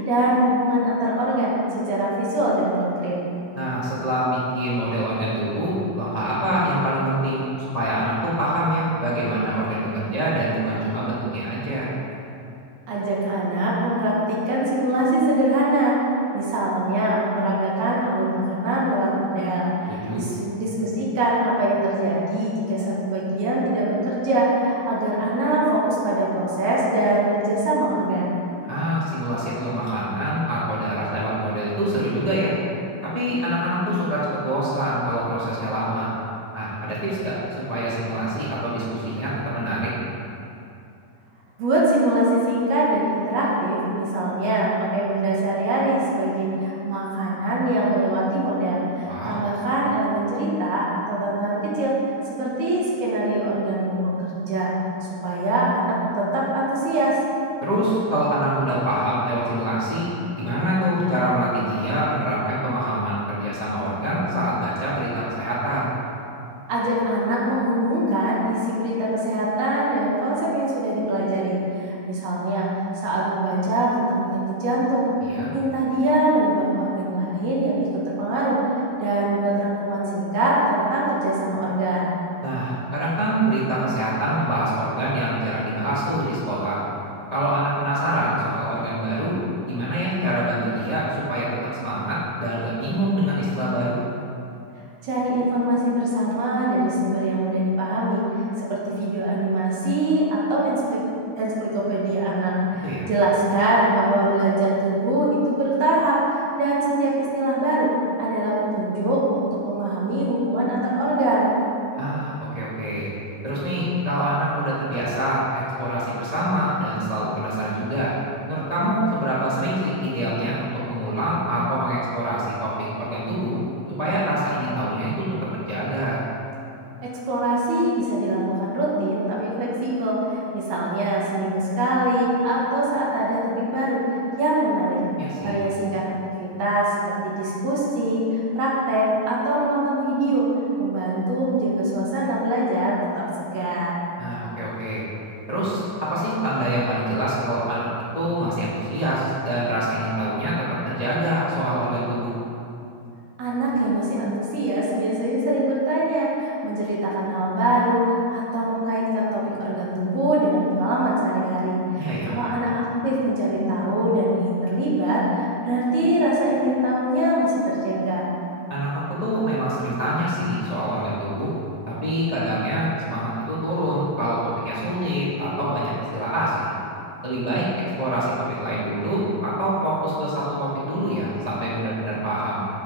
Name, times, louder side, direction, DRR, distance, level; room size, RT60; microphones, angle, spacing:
voice 1, 0.0-1.5 1.9-3.2 12.9-16.0 16.3-28.3 41.6-52.0 52.3-54.7 55.2-57.2 66.7-72.7 73.0-75.1 75.5-82.1 95.0-98.2 98.6-101.0 101.4-107.9 108.2-111.5 127.0-133.4 133.7-134.0 134.4-135.0 135.4-136.9 137.2-140.5 140.8-144.0 153.4-168.3, right 1 dB, 80° right, -5 dB, 3.8 m, -23 dB
voice 2, 3.5-11.9 19.9-20.2 28.6-32.5 33.0-36.2 36.5-37.4 37.7-39.9 49.1-49.3 57.6-60.1 60.4-65.9 75.2-75.5 82.4-86.8 87.3-89.4 89.7-91.5 91.8-94.0 102.8-103.1 111.9-113.1 113.4-118.1 118.5-123.6 124.0-125.2 125.7-126.2 135.2-135.5 144.2-145.0 145.5-147.9 148.1-152.3 161.9-162.3 168.7-168.9 169.2-171.5 171.9-174.4 174.6-176.8 177.2-177.7 178.0-178.3 178.6-182.6, right 1 dB, 50° left, -9 dB, 0.4 m, -25 dB
15.5 x 5.8 x 3.7 m, 2.7 s
omnidirectional pair, 4.4 m